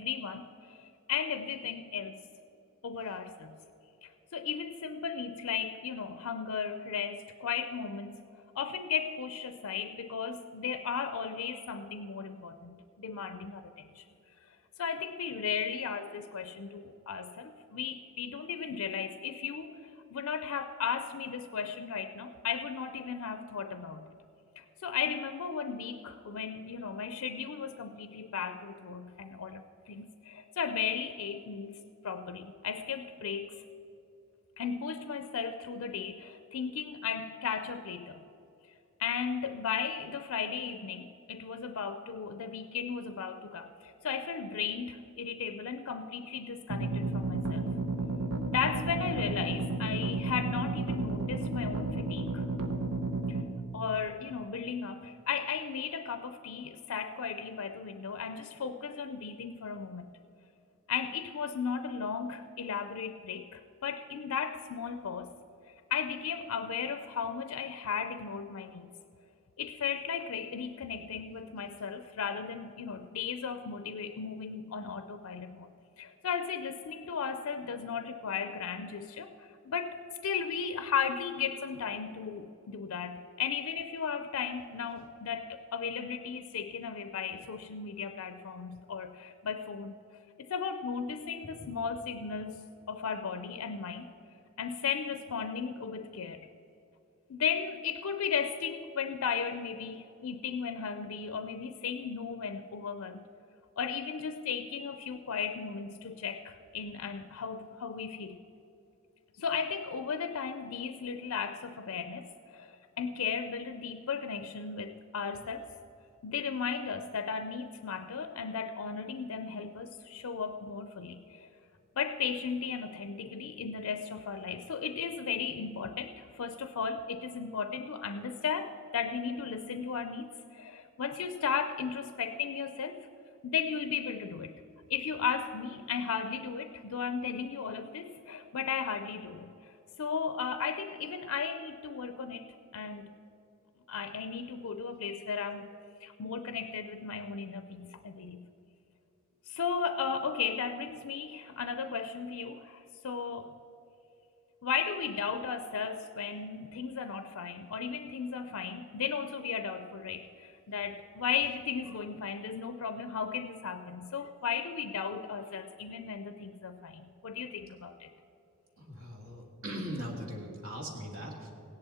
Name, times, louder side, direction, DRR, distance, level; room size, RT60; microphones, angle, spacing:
voice 1, 0.0-2.2 2.8-3.6 4.0-8.2 8.6-14.0 14.8-24.0 24.6-31.8 32.0-33.6 34.6-38.2 39.0-47.6 48.5-52.4 53.3-53.4 53.7-60.1 60.9-65.3 65.9-68.9 69.6-75.7 76.0-89.9 90.4-94.1 94.6-96.5 97.3-103.3 103.8-108.4 109.4-115.7 116.2-121.5 122.0-133.1 133.4-134.5 134.9-142.5 142.7-143.1 143.9-145.7 146.0-148.4 149.5-153.5 154.6-168.1, left 6 dB, 75° left, 9 dB, 0.5 m, -35 dB
sound 1, 46.7-53.5, right 2 dB, 90° right, 1.1 m, -32 dB
voice 2, 168.8-171.5, equal, 70° right, 0 dB, 2.1 m, -40 dB
16.5 x 10.5 x 4.2 m, 2.9 s
head